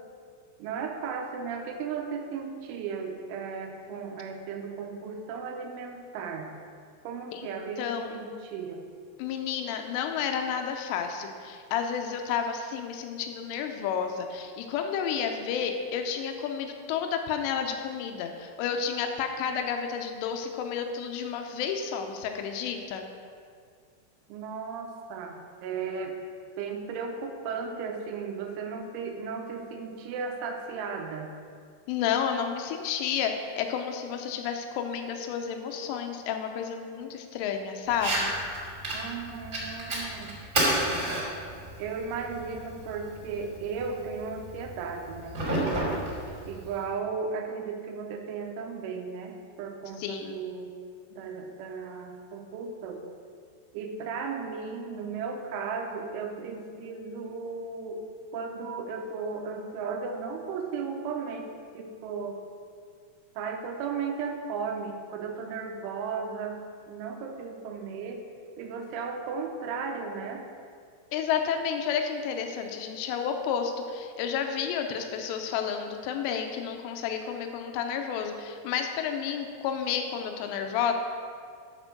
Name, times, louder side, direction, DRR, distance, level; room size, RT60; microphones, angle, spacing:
voice 1, 0.6-6.5 7.0-8.8 24.3-26.2 26.6-31.3 38.9-40.3 41.8-45.4 46.5-50.7 51.1-53.1 53.7-58.1 58.3-61.5 61.7-62.4 63.4-66.6 66.9-68.3 68.6-70.4, right 5 dB, 85° right, 3 dB, 3.2 m, -35 dB
voice 2, 7.8-8.2 9.2-23.0 31.9-38.3 50.0-50.4 71.1-80.9, left 7 dB, 85° left, 5 dB, 2.6 m, -31 dB
Fire, 37.9-46.9, right 1 dB, 30° right, 1.5 m, -32 dB
10.5 x 4.4 x 6.6 m, 2.2 s
omnidirectional pair, 5.6 m